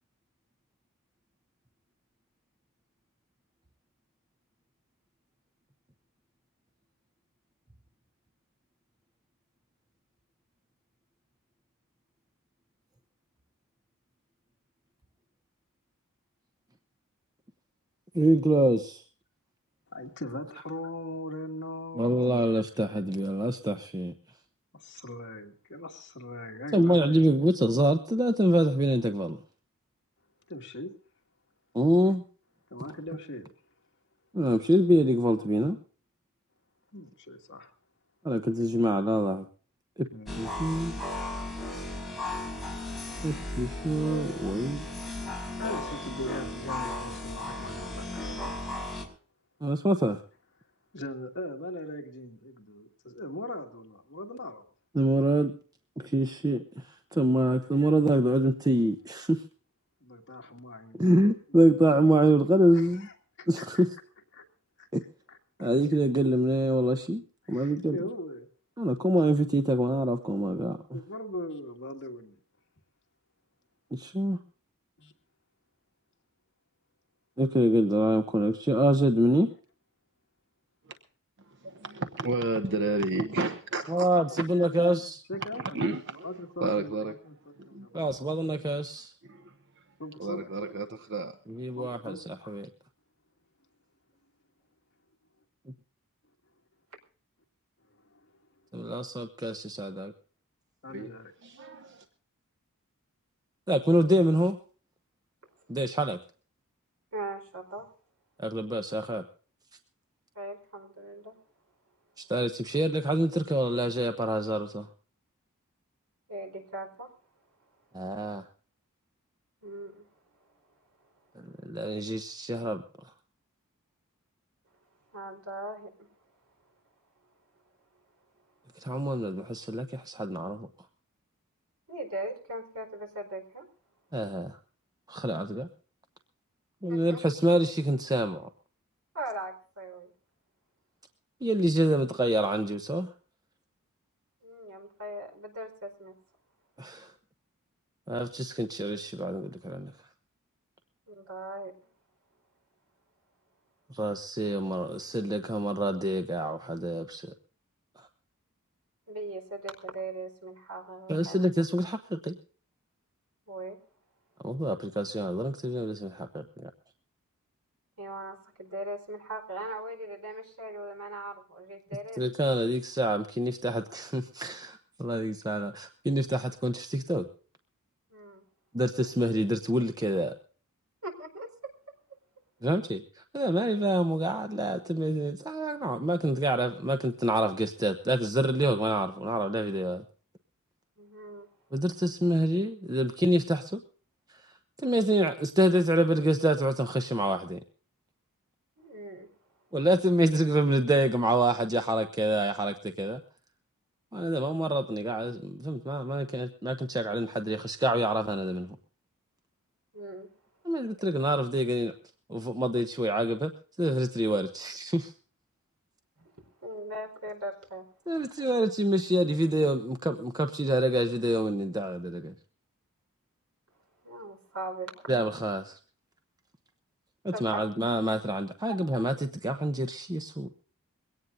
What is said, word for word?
إيكلاس انت فتحرو لانه والله لا فتحت بي الله افتح فيه السراق السراق ما يعجبك قلت صارت لا تنفتح بين انت كفل تمشي امم تمام كده مشيت لا مشيت بيدي قفلت بينا مشي صح انا كنت تجمع لا لا انا سمعتها جاب اه ما لا راقدين يقدروا مراد والله مراد نعرف مراد كل شيء تماك المراد هذا قاعد انتي ضغط حماعي ضغط حماعي والغرز هذيك اللي قال مني والله شيء ما بيقدر انا كوما انفتيتك ما اعرف كوما قاعد برضه ضالوني شو هيك قد رايم كونكشن اه زد مني والدراري اه تسب لنا كاس بارك بارك خلاص بعض لنا كاس بارك بارك لا تخلع جيب واحد صاحبي لا صاب كاس يساعدك لا منو دي من هو ديش حالك ما شاء الله اغلب بس اخر خير الحمد لله اشتريت بشير لك حد من تركيا ولا جايه برازارته ايه دي كافه اه امم لا نجي الشهر هذا كنت عموما بحس لك يحس حد نعرفه ايه داير كانت كاتبه صدقها اه خلعتك الحس مالي شي كنت سامعه العكس ايوه يلي جدا متغير عن جوسه يا متغير بدرت اسمه عرفت جس كنت شاري الشي بعد اقول لك عنك طيب راسي مر سلكها مرة ديقع وحدا يبسل بي سلك داير اسم الحقيقي سلك اسمك الحقيقي وي موضوع ابليكاسيون هذا نكتب الاسم الحقيقي يعني ايوه انا صك داير اسم الحقيقي انا ويلي قدام الشاري ولا ما انا اعرفه جيت داير كان هذيك الساعة يمكن فتحت والله هذيك الساعة يمكن فتحت كنت في تيك توك درت اسمه لي درت ول كذا فهمتي؟ انا ماني فاهم وقاعد لا تمي ما كنت قاعد ما كنت نعرف قستات لكن الزر اللي هو ما نعرف نعرف لا فيديوهات ودرت اسمه لي يمكن فتحته تميتني استهديت على بالقستات وعدت نخش مع واحدين ولا تميت تقفل من الدقيقة مع واحد يا حركة كذا يا حركته كذا انا ده ما مرضني قاعد فهمت ما ما كنت ما كنت شاك على حد يخش كاع ويعرف انا ده منهم ما قلت لك نعرف دقيقة ومضيت شوي عقبها سافرت لي وارد لا تقدر سافرت لي وارد مشي لي فيديو مكبشي لها رجع فيديو مني دعوة ده رجع لا بالخاص انت ما ما ما ترى عند عقبها ما تتقع عن جرشي يسوي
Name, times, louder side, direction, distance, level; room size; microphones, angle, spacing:
voice 1, 18.1-19.0 21.9-24.1 26.7-29.4 31.7-32.2 34.3-35.8 38.2-39.5 40.4-40.9 43.2-44.8 49.6-50.2 54.9-55.5 56.0-56.6 57.1-59.4 61.0-63.1 63.5-63.9 64.9-65.0 65.6-67.2 67.5-68.0 68.8-71.0 73.9-74.4 77.4-79.5 83.9-85.2 87.9-89.1 91.5-92.7 98.7-100.1 103.7-104.6 105.7-106.2 108.4-109.2 112.3-114.9 117.9-118.4 121.6-122.8 128.8-130.7 134.1-134.5 135.1-135.7 136.8-138.5 141.4-143.1 146.8-147.1 148.1-149.9 153.9-157.2 161.1-162.3 164.4-166.4 172.2-177.2 178.7-180.3 182.6-183.0 183.3-190.0 191.7-193.8 194.8-197.6 199.7-203.2 204.1-208.7 210.7-211.9 212.3-213.5 213.8-215.1 218.1-222.3 225.1-225.8 227.2-230.5, right 1 dB, 15° right, 0.9 m, -26 dB
voice 2, 19.9-22.2 24.7-27.3 30.5-30.9 32.7-33.5 36.9-37.7 40.1-40.4 45.6-48.6 50.9-54.7 60.0-61.3 62.7-63.1 63.6-63.8 64.3-64.4 64.8-64.9 65.3-65.7 67.4-68.5 70.9-72.4 75.0-75.1 84.5-84.8 85.3-86.0 86.2-88.1 88.4-88.6 90.0-90.8 91.8-92.6 98.1-98.3 100.8-101.3, left 1 dB, 55° left, 2.4 m, -40 dB
sound 1, 40.3-49.0, left 2 dB, ahead, 4.7 m, -36 dB
voice 3, 81.6-84.1 85.7-86.3 86.6-87.1 87.7-87.9 89.3-89.5 90.2-91.3 100.9-101.1 101.4-102.0, right 3 dB, 55° right, 1.0 m, -31 dB
voice 4, 107.1-107.9 110.3-111.4 116.3-117.1 119.6-120.1 125.1-126.1 131.9-133.7 136.9-137.2 139.1-140.1 144.4-146.2 151.1-151.7 159.1-161.4 163.5-163.8 168.0-172.2 178.1-178.4 181.0-181.7 191.0-191.5 198.8-199.3 209.9-210.3 216.2-216.3 216.6-217.9 224.0-225.0 227.3-227.6, right 1 dB, 70° right, 4.7 m, -39 dB
22.5 x 17.5 x 2.7 m
head